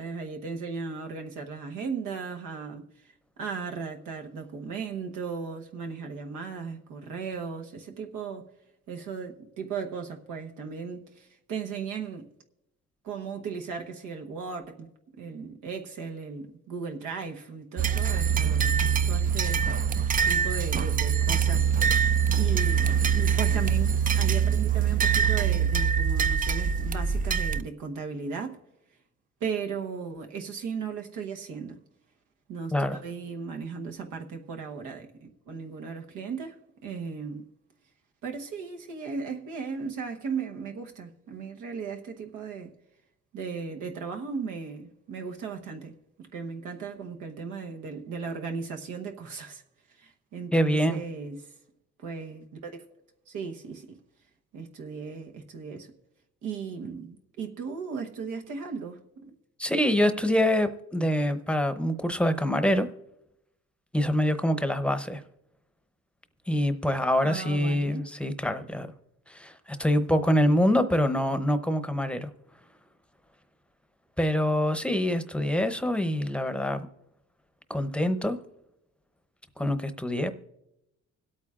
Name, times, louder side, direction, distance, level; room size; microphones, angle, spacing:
voice 1, 0.0-2.9 3.4-8.5 8.9-12.3 13.0-14.9 15.2-19.7 20.2-28.6 29.4-31.8 32.5-36.6 36.8-37.4 38.2-42.7 43.3-45.9 46.3-49.6 50.0-51.5 52.0-52.7 53.3-54.0 54.5-55.9 56.4-59.3 67.2-68.0, right 5 dB, 85° right, 1.2 m, -36 dB
sound 1, 17.8-27.6, right 7 dB, 30° right, 0.4 m, -24 dB
voice 2, 50.5-51.0 59.6-62.9 63.9-65.2 66.5-68.9 69.3-72.3 74.2-76.9 77.7-78.4 79.6-80.3, equal, 5° left, 0.8 m, -25 dB
25.5 x 8.6 x 2.5 m
cardioid pair, 90°, 30 cm